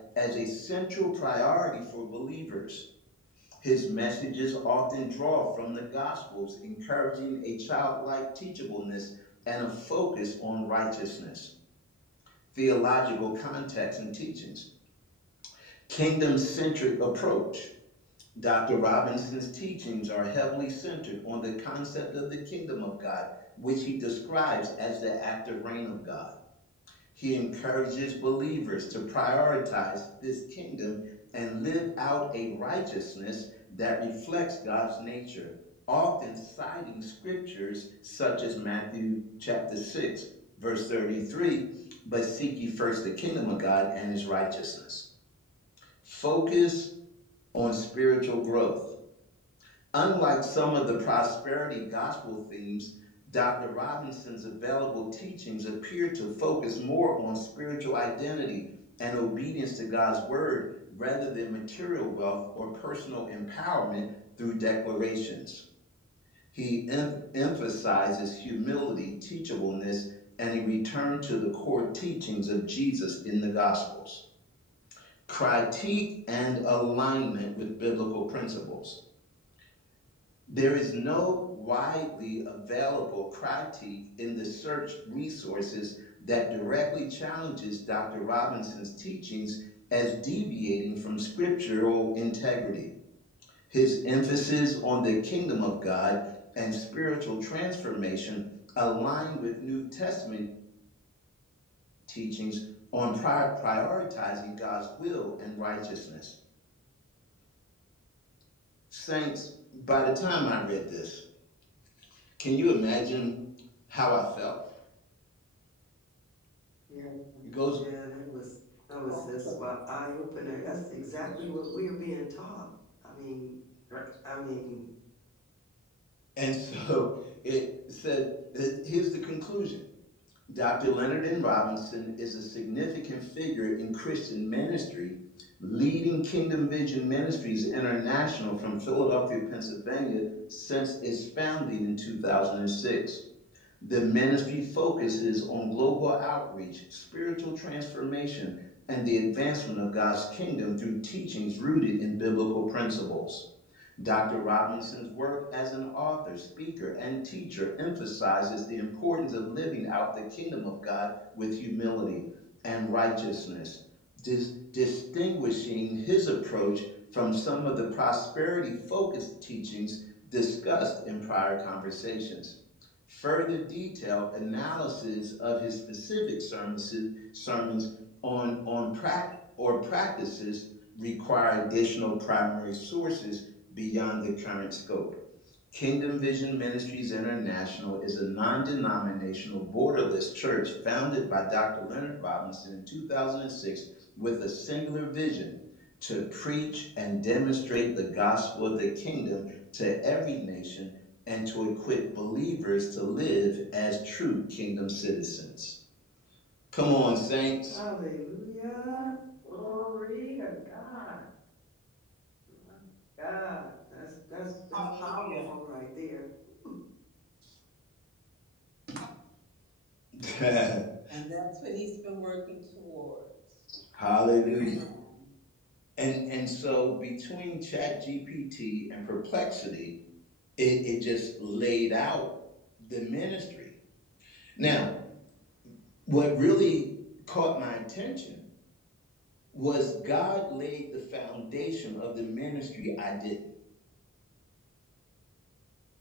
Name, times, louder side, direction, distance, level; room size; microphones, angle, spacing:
voice 1, 0.2-2.8 3.6-9.1 9.5-11.5 12.6-14.6 15.6-17.7 18.4-23.2 23.6-26.3 27.2-31.0 31.3-33.4 33.7-35.5 35.9-40.2 40.6-41.6 42.1-45.0 46.1-46.9 47.5-48.7 49.9-52.9 53.3-58.6 59.0-60.6 60.9-64.0 64.4-65.6 66.5-67.1 67.3-70.0 70.4-74.2 75.0-79.0 80.5-85.9 86.2-89.6 89.9-92.9 93.7-96.2 96.6-98.4 98.8-100.5 102.1-102.6 102.9-106.3 108.9-111.2 112.4-113.3 113.9-114.5 117.4-117.8 126.4-127.1 127.4-127.6 127.9-128.2 128.5-129.8 130.5-135.1 135.6-140.2 140.5-143.2 143.8-148.5 148.9-153.4 153.8-161.1 161.3-162.2 162.6-163.8 164.2-164.5 164.7-166.8 167.1-170.0 170.3-172.5 173.1-177.1 177.3-177.9 178.2-179.2 179.6-180.6 180.9-183.4 183.7-185.0 185.7-193.8 194.2-195.5 196.0-199.4 199.7-200.9 201.3-205.7 206.7-207.8 220.1-220.8 221.1-221.2 223.9-224.8 226.0-229.9 230.6-232.3 232.8-233.7 234.2-234.9 235.6-235.7 236.1-236.9 237.3-238.4 239.5-243.3, left 1 dB, 45° left, 0.7 m, -30 dB
voice 2, 116.9-117.5 117.7-118.5 118.9-122.7 123.0-123.5 123.9-124.9 207.7-209.2 209.4-211.2 212.6-212.8 213.2-216.3 216.6-216.7, equal, 15° left, 1.0 m, -38 dB
voice 3, 121.2-121.8 214.7-215.5 218.9-219.0 220.3-220.4 221.1-223.3 224.7-225.3, right 1 dB, 45° right, 0.7 m, -39 dB
2.3 x 2.3 x 3.2 m
head